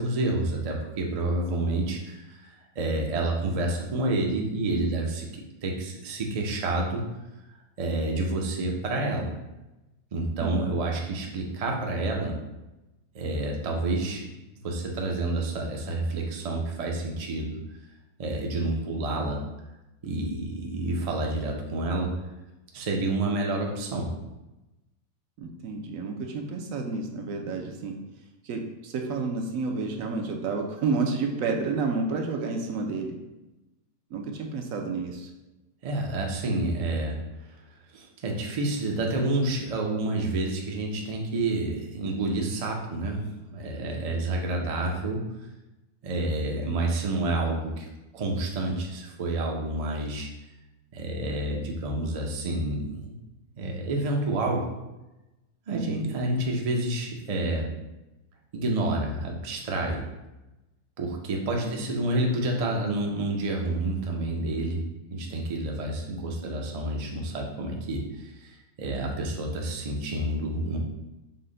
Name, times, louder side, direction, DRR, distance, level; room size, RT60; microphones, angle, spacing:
voice 1, 0.0-7.1 7.8-9.3 10.1-12.4 13.1-14.3 14.6-17.5 18.2-19.5 20.0-22.1 22.7-24.1 35.8-37.2 37.9-43.2 43.5-45.2 46.0-47.9 48.1-50.3 50.9-53.1 53.6-54.6 55.7-57.7 58.5-60.0 61.0-64.8 65.1-70.8, right 2 dB, 50° right, 0 dB, 0.4 m, -29 dB
voice 2, 10.4-10.9 25.4-28.0 28.4-33.2 34.1-35.3 55.7-56.1 61.6-62.1, right 4 dB, 75° right, 2 dB, 1.0 m, -30 dB
5.5 x 2.1 x 3.8 m, 1.0 s
omnidirectional pair, 1.5 m